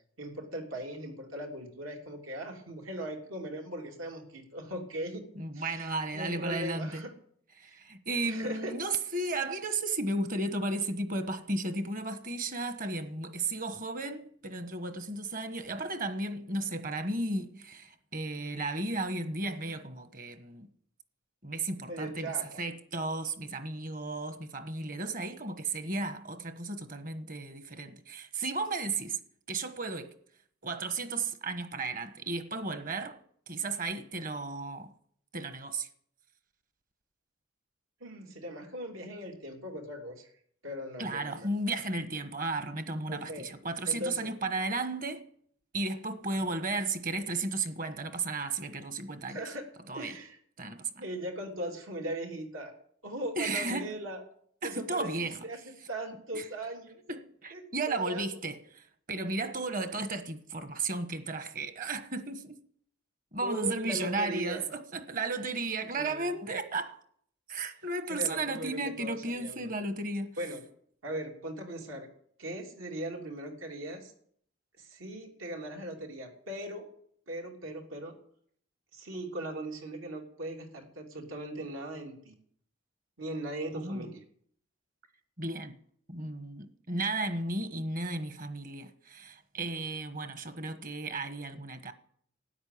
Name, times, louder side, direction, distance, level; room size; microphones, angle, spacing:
voice 1, 0.2-5.2 5.5-5.9 6.1-7.1 7.6-7.8 8.2-8.7 21.9-22.5 38.0-40.3 40.6-41.5 43.1-43.5 43.9-44.3 49.3-49.7 49.9-50.4 51.0-52.7 53.0-54.2 54.6-57.0 57.5-58.4 63.4-64.7 66.0-66.3 68.1-69.7 70.4-70.6 71.0-72.1 72.4-74.1 74.8-76.8 77.3-78.1 78.9-82.3 83.2-84.2, right 1 dB, 85° right, 3.3 m, -39 dB
voice 2, 5.4-7.0 7.6-20.7 21.4-29.2 29.5-30.1 30.6-33.2 33.5-34.9 35.3-35.9 41.0-45.2 45.7-49.4 49.9-50.2 50.6-51.0 53.4-53.9 54.6-55.4 56.3-56.4 57.1-62.6 63.3-67.0 67.5-70.4 83.7-84.0 85.4-85.8 86.1-91.9, right 2 dB, 40° right, 1.2 m, -34 dB
13.0 x 9.8 x 8.6 m
head